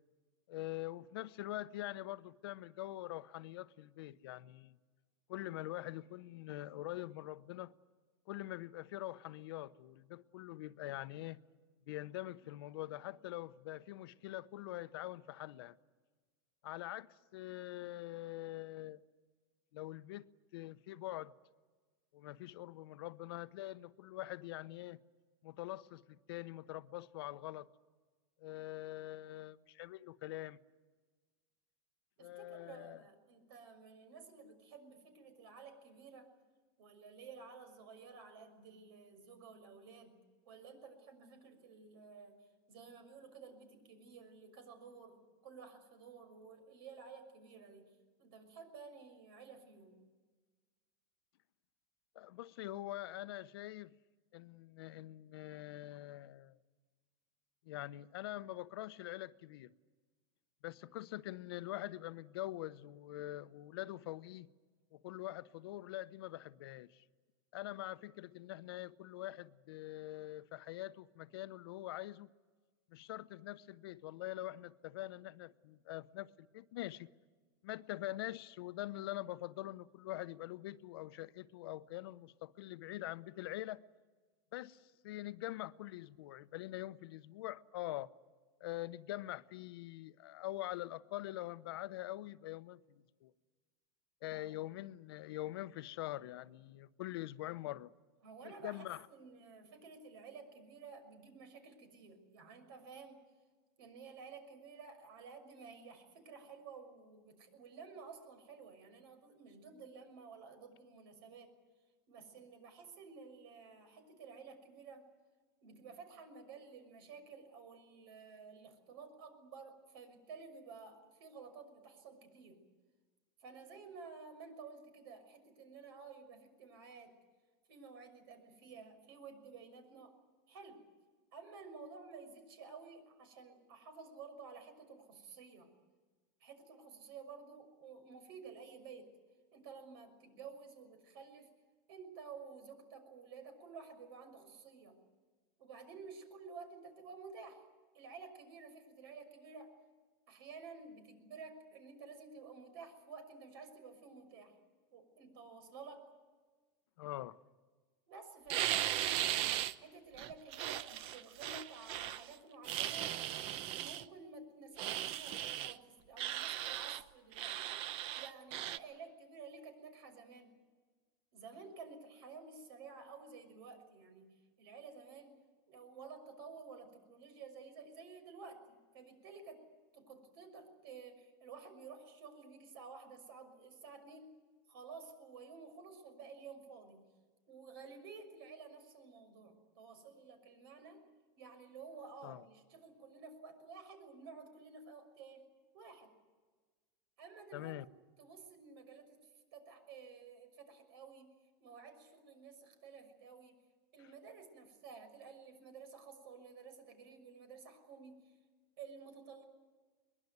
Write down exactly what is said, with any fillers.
آه، وفي نفس الوقت يعني برضو بتعمل جو روحانيات في البيت يعني. كل ما الواحد يكون آه، قريب من ربنا، كل ما بيبقى فيه روحانيات، والبيت كله بيبقى يعني ايه، بيندمج في الموضوع ده. حتى لو بقى فيه مشكلة كله هيتعاون في حلها. على عكس آه، لو البيت فيه بعد وما فيش قرب من ربنا، هتلاقي ان كل واحد يعني ايه، متلصص للتاني، متربص له على الغلط، آه، مش قابل له كلام. تفتكر آه، آه، انت من الناس اللي بتحب فكرة العيلة الكبيرة، ولا اللي هي العيلة الصغيرة على قد الزوجة والأولاد، ولا انت بتحب فكرة ال- زي ما بيقولوا كده البيت الكبير اللي كذا دور كل واحد في دور، واللي هي العيلة الكبيرة دي؟ انت بتحب انهي عيلة فيهم؟ بصي، هو انا شايف ان ان آه، يعني انا ما بكرهش العيله الكبيره، بس قصه ان الواحد يبقى متجوز و- وولاده فوقيه وكل واحد في دور، لا دي ما بحبهاش. انا مع فكره ان احنا إيه، كل واحد آه، في حياته في مكانه اللي هو عايزه. مش شرط في نفس البيت، والله لو احنا اتفقنا ان احنا في- نبقى في نفس البيت ماشي. ما اتفقناش، وده اللي انا بفضله، ان كل واحد يبقى له بيته او شقته او كيانه المستقل بعيد عن بيت العيله. بس نتجمع كل اسبوع، يبقى لنا يوم في الاسبوع اه, آه نتجمع فيه. او على الاقل لو هنبعدها قوي يبقى يومين في الاسبوع، آه يومين يومين في الشهر، يعني كل اسبوعين مره هو انا نتجمع. بحس ان فكره العيله الكبيره بتجيب مشاكل كتير، يعني انت فاهم ان هي العيله الكبيره على قد ما هي فكره حلوه وبتخ... واللمه اصلا حلوه، يعني انا ضد- مش ضد اللمه ولا ضد المناسبات، بس ان بحس ان ال- حته العيله الكبيره بتبقى فاتحه المجال للمشاكل او ال- الاختلاط اكبر، فبالتالي بيبقى في غلطات بتحصل كتير. فانا زي ما ما انت قلت كده، حته ان انا اه يبقى في اجتماعات، في مواعيد نتقابل فيها، في ود بيناتنا، حلو. اما الموضوع ما يزيدش قوي عشان احافظ برضه على حته الخصوصيه. حته الخصوصيه برضه مفيده لاي بيت. انت لما بتتجوز وبتخلف، انت وزوجتك وولادك كل واحد بيبقى عنده خصوصيه، وبعدين مش كل وقت انت بتبقى متاح. العيله الكبيره، فكره العيله الكبيره احيانا بتجبرك ان انت لازم تبقى متاح في وقت انت مش عايز تبقى فيه متاح، انت واصله لك. اه بس فهي حته العيله الكبيره بتشغلك على حاجات معينه ممكن ما تناسبش ظروفك او تست... او تناسب العصر دلوقتي. يعني في عائلات كبيره ليه كانت ناجحه زمان؟ زمان كانت الحياة مش سريعة قوي زي دلوقتي، يعني العيلة زمان ولا التطور ولا التكنولوجيا زي زي, زي دلوقتي، فبالتالي كانت كنت تقدر ت... الواحد بيروح الشغل بيجي الساعة واحدة، الساعة الساعة اتنين، خلاص هو يومه خلص وباقي اليوم فاضي. وغالبية العيلة نفس الموضوع، تواصل لك المعنى، يعني اللي هو اه اه بنشتغل كلنا في وقت واحد وبنقعد كلنا في وقت واحد. اما تمام. دلوقتي تبص ان المجالات اتفتح اه، اتفتحت قوي، مواعيد شغل الناس اختلفت قوي، المدارس نفسها تلاقي اللي في مدرسه خاصه واللي مدرسه تجريبي واللي مدرسه حكومي، المتطلبات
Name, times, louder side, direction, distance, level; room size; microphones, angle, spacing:
voice 1, 0.5-4.8 5.3-7.7 8.3-11.4 11.9-15.8 16.6-19.0 19.7-20.3 20.5-21.3 22.1-25.0 25.4-27.7 28.4-30.6 32.2-33.0 52.1-53.9 54.3-56.6 57.6-59.7 60.6-64.5 64.9-67.0 67.5-72.3 72.9-77.1 77.6-83.8 84.5-88.1 88.6-93.3 94.2-97.9 98.4-99.1 157.0-157.4 192.2-192.4 197.5-197.9 204.0-204.1, left 16 dB, 85° left, 0.8 m, -44 dB
voice 2, 32.2-36.3 36.8-40.2 40.4-47.9 48.2-50.0 94.3-94.5 98.2-103.2 103.8-111.6 112.1-115.1 115.6-122.6 123.4-127.2 127.7-130.1 130.5-130.9 131.3-135.7 136.4-139.1 139.5-141.5 141.9-145.0 145.6-147.7 147.9-149.7 150.3-154.6 154.9-156.1 158.1-159.4 159.7-170.5 171.3-175.4 175.7-179.7 179.9-184.4 184.7-187.1 187.5-191.0 191.4-195.5 195.7-196.1 197.2-197.8 198.2-201.3 201.6-203.6 203.9-208.3 208.8-209.4, right 5 dB, 80° right, 6.2 m, -53 dB
sound 1, 158.5-159.7 160.2-162.3 162.6-164.1 164.8-165.8 166.2-167.0 167.3-168.8, right 12 dB, 50° right, 0.9 m, -37 dB
23.0 x 21.0 x 9.5 m
supercardioid pair, 140°, 12 cm